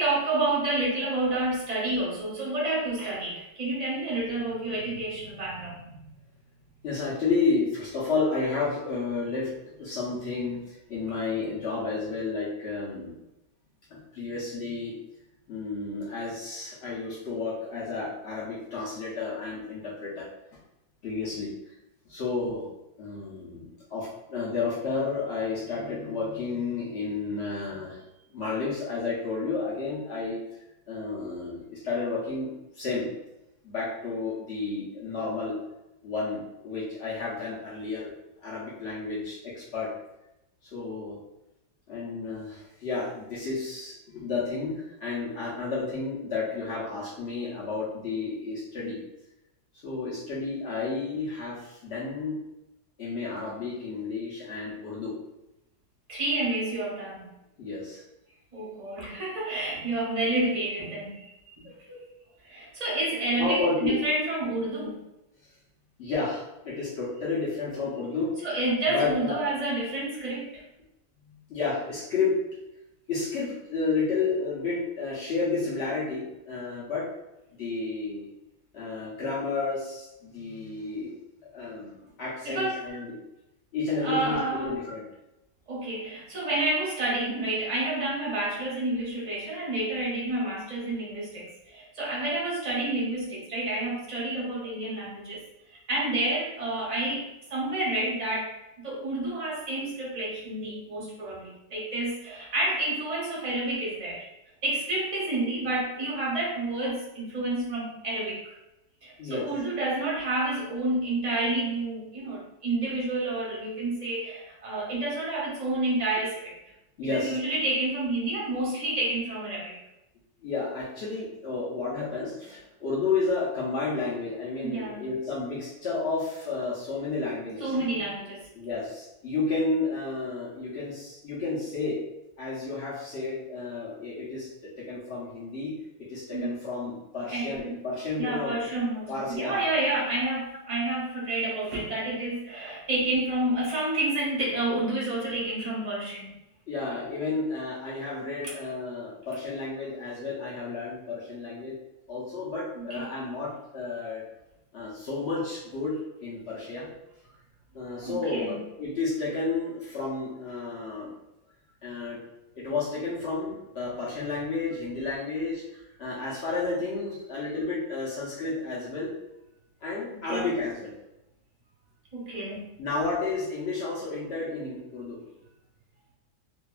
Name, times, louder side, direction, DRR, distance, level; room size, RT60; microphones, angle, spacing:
voice 1, 0.0-6.1 56.1-57.3 58.5-61.6 62.4-65.0 68.4-70.6 82.4-82.8 84.0-84.8 85.7-98.6 98.8-104.3 104.6-108.5 109.0-116.5 117.1-119.8 124.6-125.1 127.6-128.5 136.3-136.6 137.3-137.8 138.2-146.3 152.7-153.1 158.0-158.5 166.2-166.3 170.2-170.5 172.1-172.6, right 2 dB, 35° right, -5 dB, 0.6 m, -29 dB
voice 2, 6.8-9.5 9.8-13.1 13.9-15.0 15.5-20.3 21.0-21.7 22.1-22.7 23.0-28.0 28.3-30.4 30.9-33.1 33.6-35.6 36.0-38.1 38.4-39.9 40.6-41.2 41.9-49.0 49.8-52.4 53.0-55.1 57.6-58.0 61.9-62.0 63.4-64.0 66.0-68.3 68.9-69.4 71.5-72.4 73.1-77.1 77.6-78.3 78.7-81.1 81.5-83.2 83.7-85.0 109.2-109.5 117.0-117.3 120.4-127.7 128.5-132.0 132.4-135.7 136.1-138.6 139.1-139.7 146.7-151.8 152.1-154.2 154.7-155.9 156.2-156.9 157.7-161.1 161.8-162.2 162.6-169.1 169.8-170.9 172.8-175.2, left 4 dB, 80° left, -6 dB, 0.5 m, -31 dB
2.7 x 2.3 x 2.3 m, 0.91 s
omnidirectional pair, 1.8 m